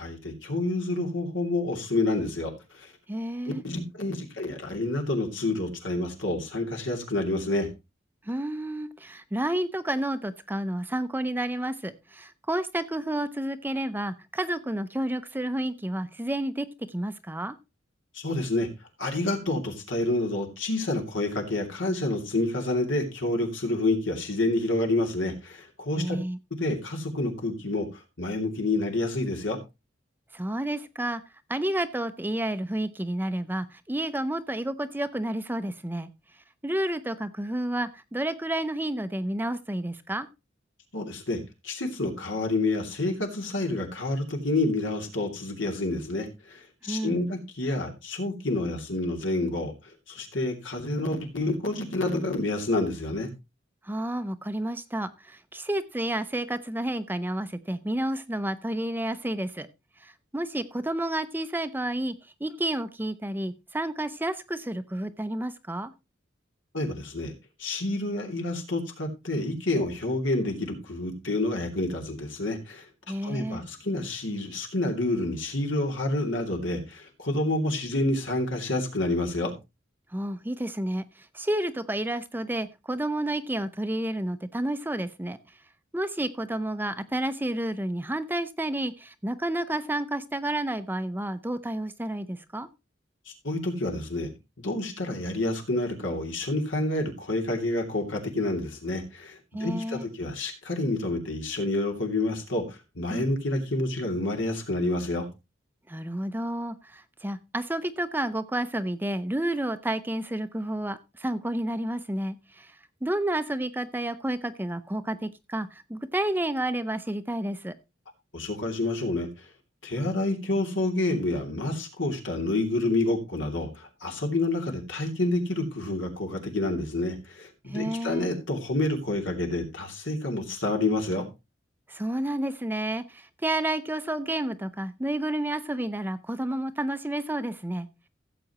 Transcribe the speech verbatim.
はい、で、共有する方法もおすすめなんですよ。へえ。短い時間や ライン などのツールを使いますと参加しやすくなりますね。うーん。ライン とかノート使うのは参考になります。こうした工夫を続ければ、家族の協力する雰囲気は自然にできてきますか？そうですね。ありがとうと伝えるなど、小さな声かけや感謝の積み重ねで協力する雰囲気は自然に広がりますね。こうした工へえ。夫で家族の空気も前向きになりやすいですよ。そうですか。ありがとうって言い合える雰囲気になれば、家がもっと居心地よくなりそうですね。ルールとか工夫はどれくらいの頻度で見直すといいですか？そうですね。季節の変わり目や生活スタイルが変わるときに見直すと続けやすいんですね。うん。新学期や長期の休みの前後、そして風邪の流行時期などが目安なんですよね。ああ、わかりました。季節や生活の変化に合わせて見直すのは取り入れやすいです。もし子供が小さい場合、意見を聞いたり参加しやすくする工夫ってありますか？例えばですね、シールやイラストを使って意見を表現できる工夫っていうのが役に立つんですね。へえ。例えば好きなシール、好きなルールにシールを貼るなどで子供も自然に参加しやすくなりますよ。ああ、いいですね。シールとかイラストで子供の意見を取り入れるのって楽しそうですね。もし子供が新しいルールに反対したり、なかなか参加したがらない場合はどう対応したらいいですか？そういう時はですね、どうしたらやりやすくなるかを一緒に考える声かけが効果的なんですね。へできたえ。時はしっかり認めて一緒に喜びますと、前向きな気持ちが生まれやすくなりますよ。なるほど。じゃあ遊びとかごっこ遊びでルールを体験する工夫は参考になりますね。どんな遊び方や声かけが効果的か、具体例があれば知りたいです。ご紹介しましょうね。手洗い競争ゲームやマスクをしたぬいぐるみごっこなど、遊びの中で体験できる工夫が効果的なんですね。へできたえ。ねと褒める声かけで達成感も伝わりますよ。そうなんですね。手洗い競争ゲームとかぬいぐるみ遊びなら子供も楽しめそうですね。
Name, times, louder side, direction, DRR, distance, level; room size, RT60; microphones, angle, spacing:
voice 1, 0.0-2.9 3.6-7.7 18.1-18.7 19.0-26.2 26.6-29.6 40.9-53.3 66.7-67.3 67.6-72.9 73.2-79.5 93.3-94.3 94.6-105.3 118.3-119.3 119.8-131.3, left 2 dB, 85° left, 3 dB, 2.7 m, -28 dB
voice 2, 3.1-3.6 8.3-17.6 26.0-26.4 30.3-31.2 31.5-36.1 36.6-40.3 46.9-47.2 53.8-59.7 60.0-62.1 62.4-65.9 73.1-73.6 80.1-85.4 85.9-92.7 99.5-100.1 103.1-103.3 105.9-112.8 113.0-117.7 127.7-128.3 131.9-137.9, right 1 dB, 10° right, 11 dB, 0.6 m, -30 dB
16.0 x 7.7 x 3.0 m, 0.25 s
head